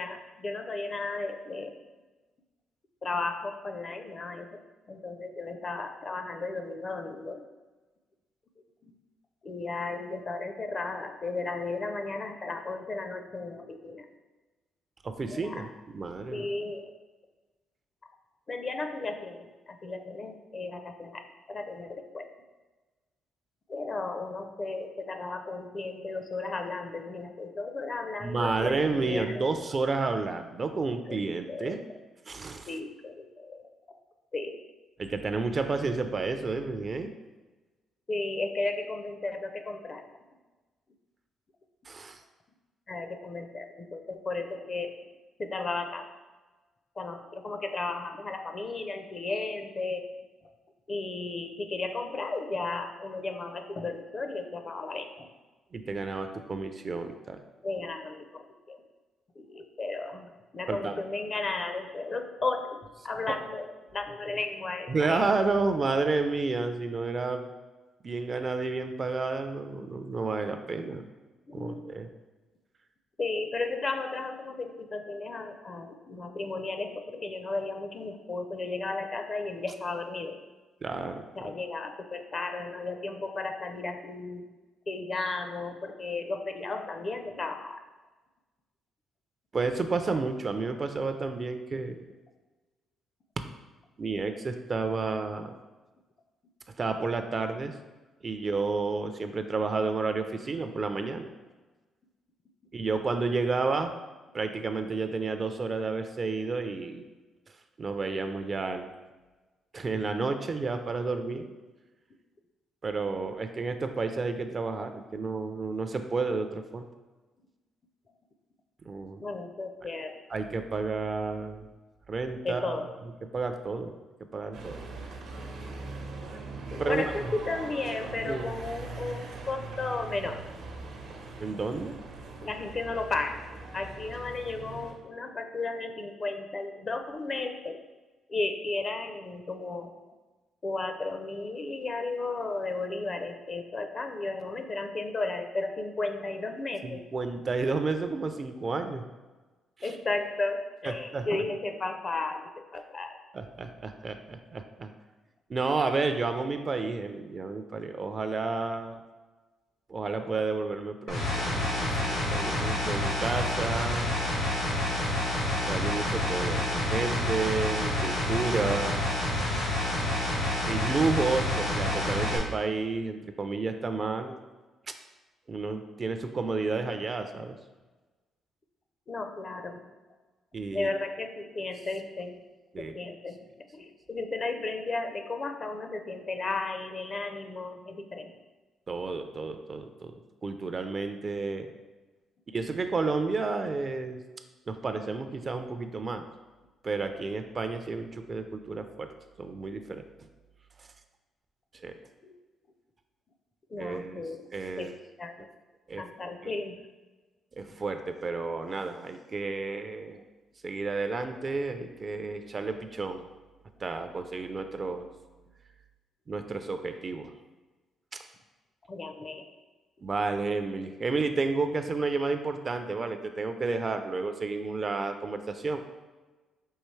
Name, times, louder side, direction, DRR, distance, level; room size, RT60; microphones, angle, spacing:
voice 1, 0.0-1.7 3.0-4.6 4.9-7.4 8.8-8.9 9.4-14.1 15.3-15.7 16.3-16.9 18.5-22.3 23.7-29.5 31.1-31.2 31.5-31.8 32.7-34.0 34.3-34.6 38.1-40.1 42.9-45.0 45.4-46.1 47.0-50.1 50.4-50.5 50.9-55.3 57.6-58.8 59.4-65.3 71.5-71.9 73.2-80.4 81.4-84.5 84.9-87.8 90.1-90.2 119.2-120.4 122.4-122.9 126.7-130.4 132.4-133.4 133.7-137.8 138.3-139.9 140.6-147.0 149.8-153.2 162.4-163.2 179.1-179.8 180.7-182.4 182.8-188.3 202.2-202.3 203.7-204.5 204.8-204.9 205.2-205.5 206.0-206.9 218.9-219.5, left 3 dB, 35° left, 6 dB, 0.5 m, -34 dB
voice 2, 15.0-15.7 15.9-16.5 28.2-31.8 32.3-32.7 35.0-37.1 41.9-42.2 55.7-57.4 60.7-61.0 63.3-63.4 64.9-67.5 68.0-71.1 71.5-72.1 80.8-81.5 89.5-92.1 94.0-95.5 96.8-97.7 98.2-101.3 102.7-103.9 104.3-107.0 107.8-108.9 109.7-111.5 112.8-116.9 118.9-119.2 120.3-121.7 122.1-122.8 123.3-123.9 124.3-124.8 126.8-127.3 128.3-128.5 131.4-132.0 146.8-149.0 149.8-149.9 150.8-151.3 153.3-154.9 155.5-159.0 159.9-164.1 165.7-169.0 170.6-174.4 175.5-177.6 180.5-180.9 182.7-182.9 188.9-191.7 192.5-194.2 194.7-196.2 196.8-199.1 199.4-200.1 201.7-202.0 203.8-204.2 204.5-204.9 205.9-206.0 206.4-206.5 207.6-210.2 210.6-213.3 213.8-215.1 216.3-217.3 220.0-225.8, right 3 dB, 40° right, 7 dB, 0.4 m, -31 dB
sound 1, 124.5-134.9, right 3 dB, 80° right, 0.8 m, -41 dB
sound 2, 161.1-172.4, left 1 dB, 85° left, 1.4 m, -28 dB
5.5 x 2.9 x 3.1 m, 1.2 s
cardioid pair, 90°, 0 cm